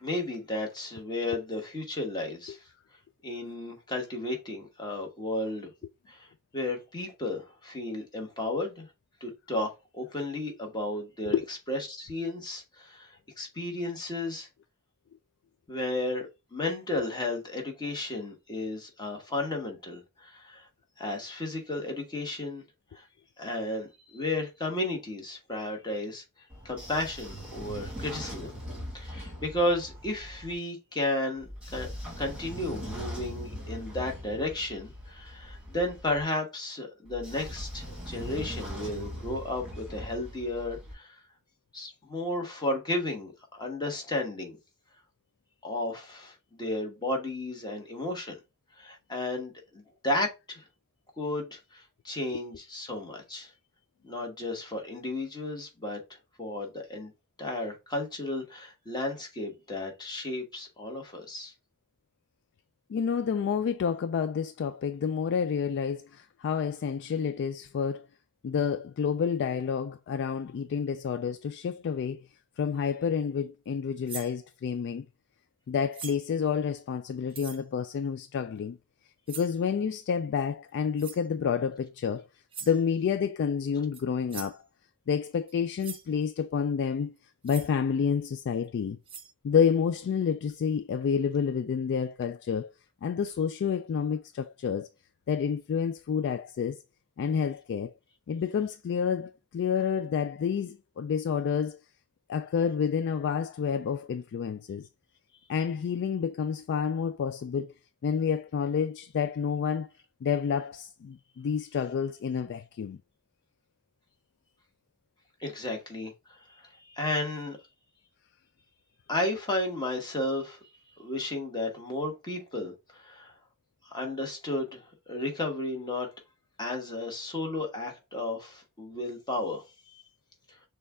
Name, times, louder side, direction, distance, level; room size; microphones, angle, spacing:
voice 1, 0.0-2.6 3.2-5.7 6.1-8.9 9.2-11.4 11.7-14.5 15.7-20.7 21.0-22.6 22.9-23.0 23.4-26.2 26.6-28.5 28.9-31.9 32.2-41.2 41.7-44.6 45.6-48.4 48.8-50.6 51.2-53.5 54.0-56.0 56.4-57.1 57.4-61.5 115.4-116.1 116.6-117.6 119.1-120.6 121.0-123.3 123.8-126.1 126.6-130.0, left 2 dB, 20° left, 1.2 m, -33 dB
Train / Sliding door, 26.5-30.5 31.4-36.2 37.1-40.9, equal, 5° right, 1.7 m, -41 dB
voice 2, 62.9-68.1 68.4-72.3 72.6-75.1 75.7-78.8 79.3-82.3 82.6-84.6 85.1-87.1 87.4-89.0 89.4-92.7 93.0-94.9 95.3-96.8 97.2-97.9 98.3-101.8 102.3-104.9 105.5-107.7 108.0-109.9 110.2-113.0, left 7 dB, 55° left, 0.3 m, -29 dB
Blade being pulled, 74.1-74.4 75.9-76.3 77.3-77.6 79.3-79.6 81.0-81.3 82.5-82.8 83.9-84.0 84.3-84.6 85.5-85.6 85.8-86.1 87.4-87.7 88.6-88.7 89.1-89.3, right 7 dB, 25° right, 0.6 m, -42 dB
6.6 x 2.3 x 3.4 m
head